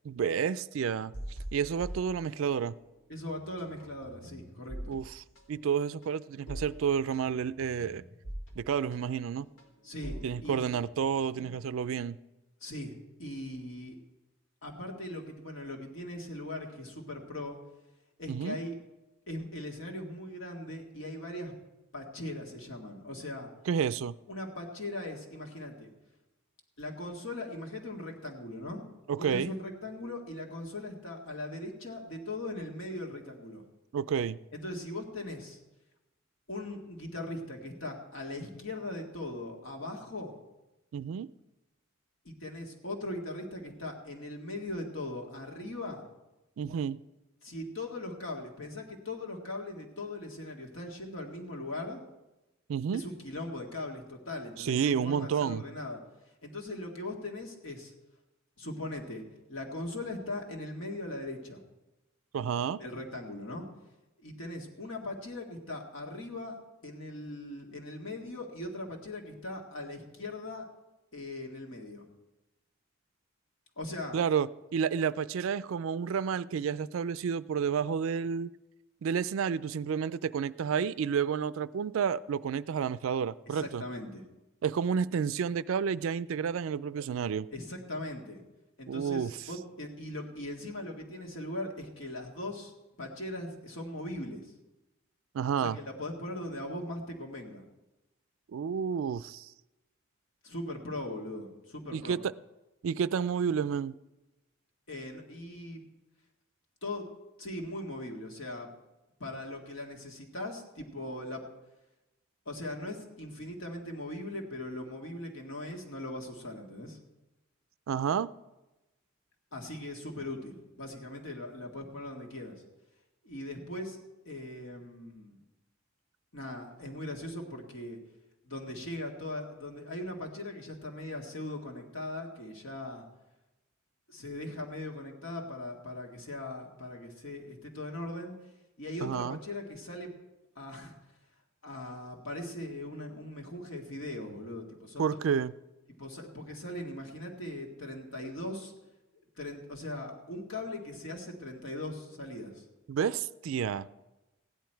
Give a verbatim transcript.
Bestia. Y eso va todo en la mezcladora. Eso va toda la mezcladora, sí, correcto. Uf. Y todos esos cuadros tienes que hacer todo el ramal eh, de cables, me imagino, ¿no? Sí, Tienes que y ordenar todo, tienes que hacerlo bien. sí, y aparte lo que, bueno, lo que tiene ese lugar que es súper pro es que Ujú. hay, es- el escenario es muy grande y hay varias pacheras se llaman. O sea, ¿Qué es eso? una pachera es, imagínate, la consola, imagínate un rectángulo, ¿no? Ok, Vos tenés un rectángulo y la consola está a la derecha de todo en el medio del rectángulo. ok. Entonces, si vos tenés un guitarrista que está a la izquierda de todo, abajo, Ujú. y tenés otro guitarrista que está en el medio de todo, arriba, Ujú. si todos los cables, pensás que todos los cables de todo el escenario están yendo al mismo lugar, es un Ujú. quilombo de cables total, ¿entendés? No Sí, hay un forma de hacerlo montón. ordenada. Entonces lo que vos tenés es, suponete, la consola está en el medio a la derecha, Ajá. el rectángulo, ¿no? Y tenés una pachera que está arriba en el, en el medio y otra pachera que está a la izquierda eh, en el medio. O sea, Claro, y la, y la pachera es como un ramal que ya está establecido por debajo del, del escenario, tú simplemente te conectas ahí y luego en la otra punta lo conectas a la mezcladora, ¿correcto? exactamente. Es como una extensión de cable ya integrada en el propio escenario. Exactamente. Entonces, Uf, vos, y, lo- y encima lo que tiene ese lugar es que las dos pacheras son movibles. O sea que ajá, la podés poner donde a vos más te convenga. uf. Super pro, boludo. Super ¿Y pro. qué ta- y qué tan movibles, man? Eh, y todo, sí, muy movible. O sea, para lo que la necesitas, tipo, la, o sea, no es infinitamente movible, pero lo movible que no es, no lo vas a usar, ¿entendés? Ajá, Así que es súper útil. Básicamente la, la puedes poner donde quieras. Y después, eh, nada, es muy gracioso porque donde llega toda, donde hay una pachera que ya está media pseudo conectada, que ya se deja medio conectada para, para que sea, para que se, esté todo en orden. Y hay otra ajá. pachera que sale a, a parece una- un mejunje de fideo, boludo. Tipo, son ¿Por to- qué? tipo, sa- porque salen, imagínate, treinta y dos, tren- o sea, un cable que se hace treinta y dos salidas. Bestia.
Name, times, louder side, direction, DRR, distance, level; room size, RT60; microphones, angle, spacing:
voice 1, 0.0-1.1 1.5-2.7 4.9-8.0 8.6-9.5 10.2-12.2 18.3-18.6 23.7-24.1 29.1-29.5 33.9-34.4 40.9-41.3 46.6-47.0 52.7-53.0 54.6-55.6 62.3-62.8 74.1-78.5 79.0-83.8 84.6-87.5 88.9-89.4 95.3-95.8 98.5-99.5 101.9-102.3 102.8-103.9 117.9-118.3 139.0-139.4 145.0-145.5 152.9-153.9, right 7 dB, 70° right, 16 dB, 0.3 m, -30 dB
sound 1, 1.1-2.8 3.1-11.8, right 1 dB, 90° left, 2.2 m, -45 dB
voice 2, 3.1-4.9 9.8-10.6 12.6-14.0 14.6-17.6 18.2-18.8 19.3-21.5 21.9-23.5 24.3-25.9 26.8-28.9 29.2-33.6 34.5-35.6 36.5-40.4 42.3-46.0 47.4-52.0 52.9-56.0 56.4-57.9 58.6-61.6 62.8-63.7 64.2-66.6 66.8-70.7 71.1-72.1 73.8-74.2 83.5-84.2 87.5-88.4 88.8-94.5 95.6-97.6 100.4-102.2 104.9-105.8 106.8-107.1 107.4-108.7 109.2-111.5 112.5-117.0 119.5-122.6 123.2-124.0 124.3-125.4 126.3-128.0 128.5-133.0 134.1-138.3 138.8-140.1 140.6-140.9 141.6-145.1 145.9-148.7 149.4-152.6, left 1 dB, 65° left, 1 dB, 1.9 m, -40 dB
15.5 x 10.5 x 4.5 m, 1.0 s
head